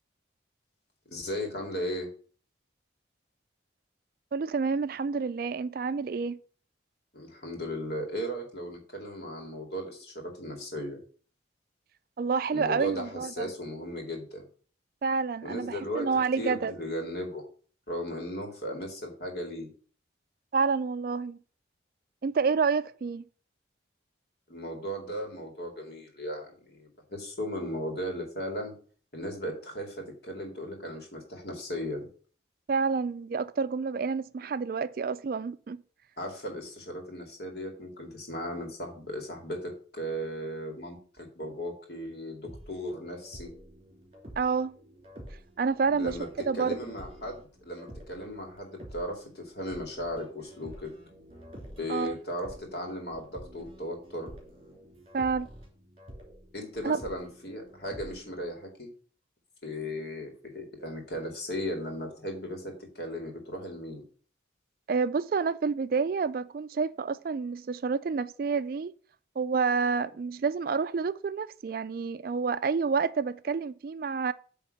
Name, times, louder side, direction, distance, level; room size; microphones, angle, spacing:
voice 1, 1.1-2.1 7.1-11.0 12.5-14.4 15.4-16.1 16.4-17.4 17.9-19.7 24.5-28.7 29.1-32.1 36.2-43.5 45.9-46.3 46.5-50.9 51.8-54.3 56.5-58.9 59.6-64.0, equal, 55° left, 2.4 m, -36 dB
voice 2, 4.3-6.4 12.2-13.5 15.0-16.7 20.5-21.4 22.2-23.2 32.7-35.8 44.4-44.7 45.6-46.8 51.9-52.2 55.1-55.5 56.8-57.0 64.9-68.9 69.4-74.3, right 5 dB, 50° right, 0.3 m, -29 dB
sound 1, 42.4-58.6, equal, 30° right, 2.8 m, -49 dB
8.6 x 3.5 x 6.5 m
head